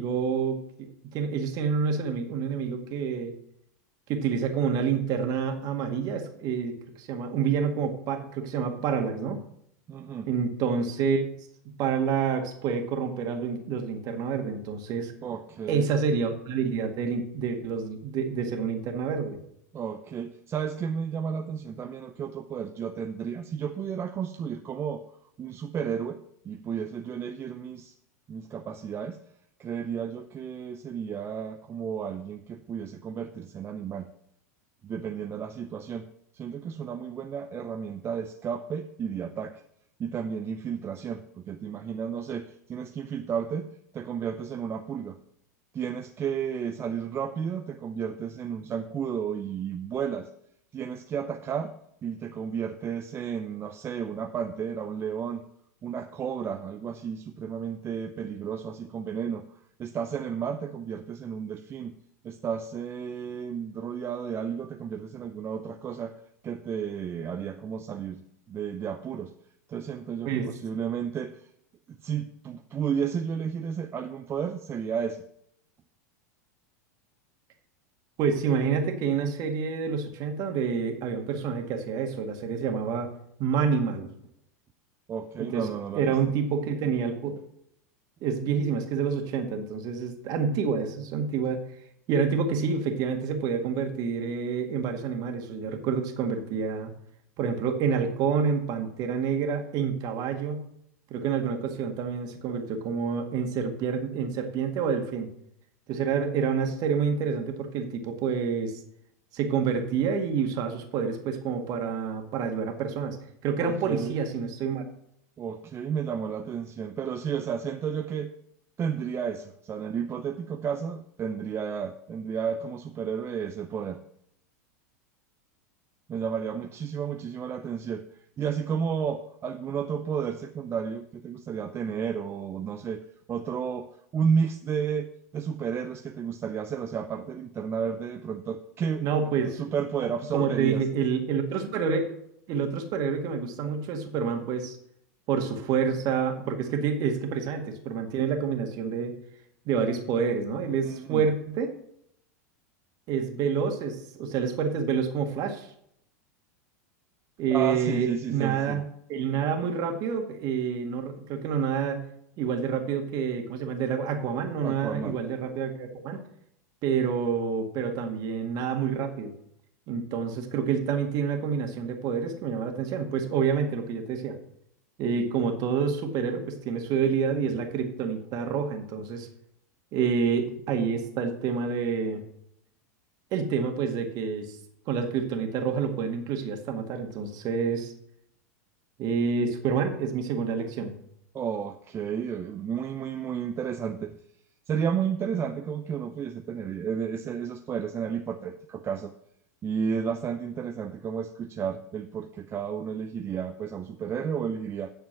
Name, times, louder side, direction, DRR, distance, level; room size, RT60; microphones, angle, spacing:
voice 1, 0.0-3.3 4.1-9.4 10.3-11.2 11.7-15.1 15.7-19.4 70.2-70.5 78.2-83.1 83.4-84.1 85.4-85.7 85.9-87.4 88.2-91.6 92.1-96.9 97.4-100.7 101.1-105.3 105.9-108.8 109.3-113.2 113.4-114.8 139.0-139.7 140.3-142.0 142.5-144.8 145.3-149.2 149.7-151.7 153.1-155.7 157.4-162.0 162.4-166.2 166.8-169.3 169.9-174.4 175.0-179.3 179.9-182.2 183.3-184.6 184.9-187.9 189.0-190.9, right 6 dB, 45° right, 4 dB, 1.9 m, -28 dB
voice 2, 9.9-10.3 15.2-15.9 19.7-25.0 25.4-26.2 26.4-27.9 28.3-29.2 29.6-34.1 34.8-36.1 36.3-39.6 40.0-43.7 43.9-45.2 45.7-50.3 50.7-55.5 55.8-59.5 59.8-62.0 62.2-66.1 66.4-68.2 68.5-69.3 69.7-71.5 71.9-75.2 85.1-86.2 113.6-114.2 115.4-118.3 118.8-124.0 126.1-128.0 128.4-133.0 133.3-133.9 134.1-135.1 135.3-139.0 139.5-140.8 150.8-151.3 157.5-158.8 164.6-165.2 191.3-194.2 194.7-199.1 199.6-204.9, right 7 dB, 30° right, 7 dB, 0.7 m, -32 dB
9.3 x 6.9 x 5.9 m, 0.72 s
hypercardioid pair, 95°, 9 cm